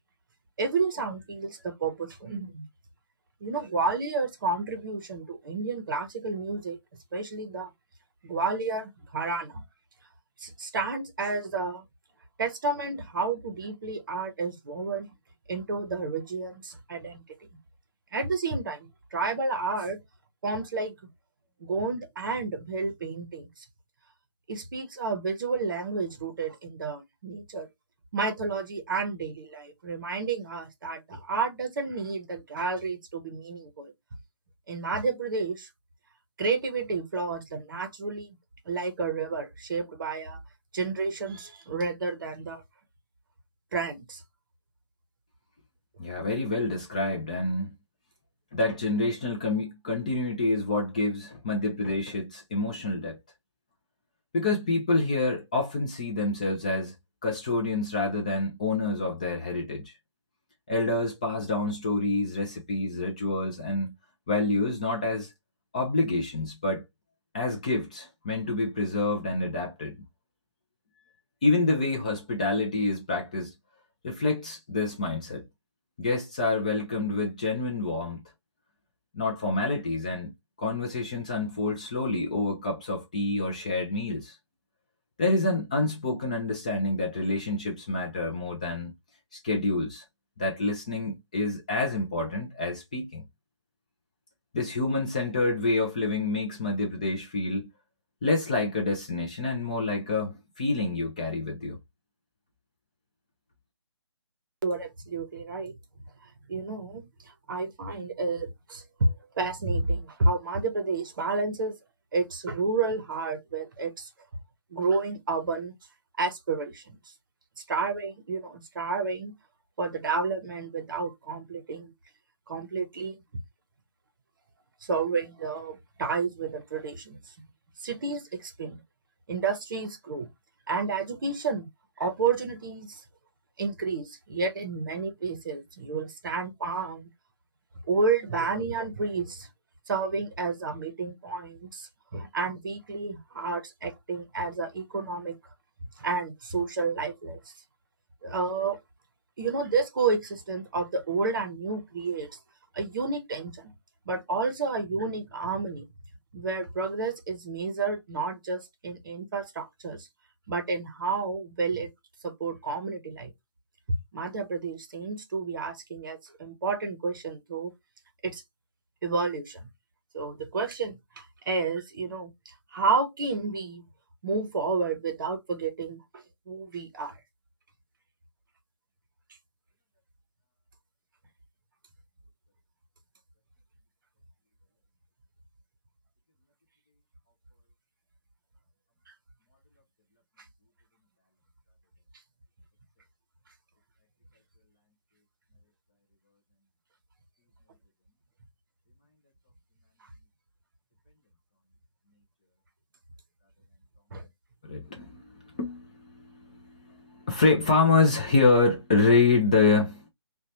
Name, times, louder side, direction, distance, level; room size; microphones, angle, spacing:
voice 1, 0.6-2.7 3.4-6.8 7.1-7.7 8.2-9.6 10.4-11.8 12.4-15.1 15.5-17.2 18.1-20.0 20.4-20.9 21.6-23.6 24.5-27.7 28.1-33.9 34.7-35.7 36.4-38.4 38.7-40.4 40.7-42.6 43.7-44.2 104.6-105.7 106.5-111.7 112.1-114.1 114.7-115.7 116.2-117.0 117.7-119.3 119.8-121.9 122.5-123.2 124.8-127.3 127.8-128.8 129.3-130.3 130.7-131.7 132.0-133.0 133.6-137.1 137.9-139.5 139.9-145.3 146.0-147.5 148.2-148.8 149.4-152.4 152.7-153.7 154.1-155.9 156.3-160.1 160.5-161.9 162.2-163.3 163.9-167.7 168.2-168.4 169.0-169.7 170.1-173.8 174.2-177.2 204.1-204.3, right 4 dB, 45° right, 0.7 m, -30 dB
voice 2, 46.0-47.7 48.5-53.2 54.3-56.9 57.2-59.9 60.7-63.9 64.3-65.3 65.7-66.8 67.3-70.0 71.4-73.5 74.0-75.5 76.0-78.2 79.1-80.3 80.6-84.4 85.2-88.9 89.3-90.0 90.4-93.2 94.5-97.7 98.2-101.8 204.6-205.2 205.5-210.1, left 3 dB, 15° left, 0.3 m, -27 dB
2.8 x 2.2 x 2.6 m
figure-of-eight pair, 150°, 15 cm